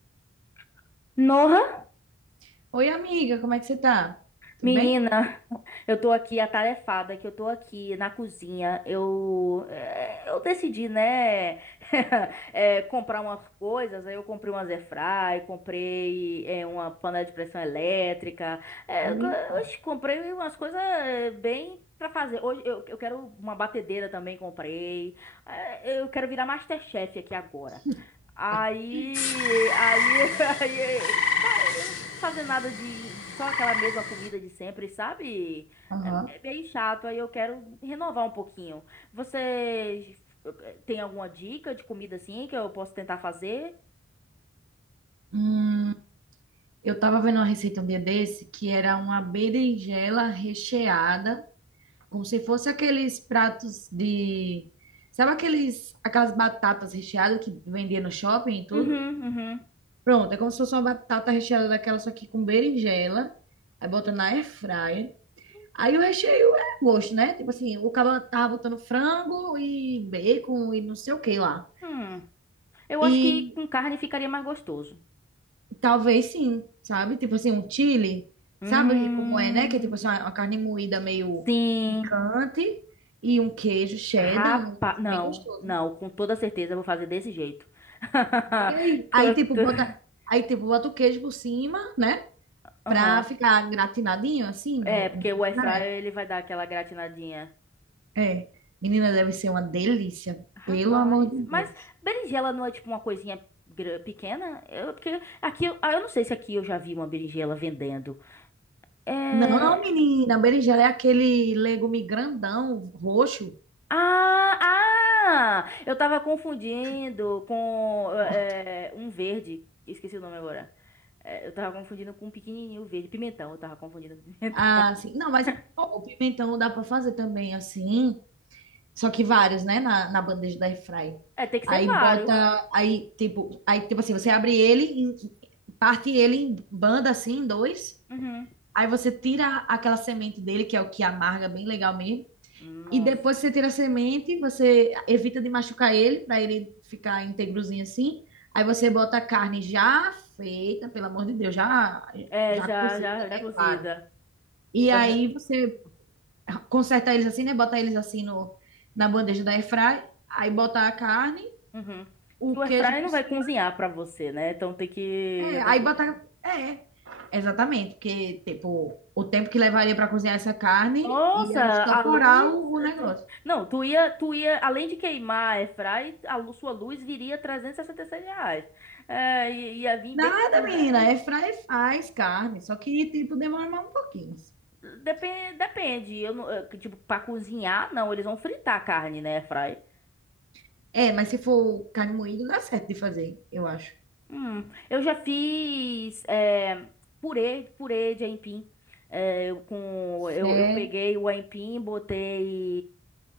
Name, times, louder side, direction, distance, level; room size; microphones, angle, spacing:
voice 1, 1.2-1.8 4.6-27.8 28.4-31.9 32.2-35.6 36.0-40.1 40.4-43.7 58.7-59.7 65.5-65.7 71.8-72.2 72.9-75.0 78.6-79.9 81.5-82.1 84.2-89.9 92.9-93.2 94.9-97.5 100.6-101.2 101.5-103.4 103.8-108.4 109.1-109.8 113.9-119.6 119.9-120.7 121.2-124.6 125.4-125.6 131.4-132.3 138.1-138.5 142.6-143.1 152.3-154.0 154.9-155.1 161.7-162.1 162.5-165.7 171.0-181.1 184.8-189.8 194.3-196.9 197.2-198.7 199.1-202.8, left 2 dB, 15° left, 0.5 m, -28 dB
voice 2, 2.7-4.1 4.6-4.9 19.0-19.6 27.8-28.0 28.9-29.1 35.9-36.3 45.3-46.0 46.8-51.4 52.1-54.6 55.2-55.8 56.0-59.0 60.1-63.3 63.8-65.1 65.7-71.6 73.0-73.5 75.8-78.2 78.7-81.4 82.1-82.8 83.2-84.8 85.0-85.7 88.7-89.9 90.3-92.2 92.9-95.2 95.5-95.8 98.2-98.4 98.8-101.7 109.3-113.5 118.2-118.4 124.5-125.5 125.9-128.2 129.0-131.2 131.7-135.3 135.8-137.9 138.7-142.2 142.9-146.7 147.0-148.2 148.5-153.1 153.3-153.8 154.7-155.7 156.5-158.5 159.0-160.0 160.3-161.5 162.4-162.9 165.4-166.2 166.4-166.8 167.1-173.2 180.1-184.4 190.9-193.9 200.4-200.9, right 4 dB, 85° right, 0.9 m, -24 dB
frog calls, 29.1-34.3, left 5 dB, 85° left, 1.8 m, -27 dB
13.0 x 4.4 x 4.9 m
head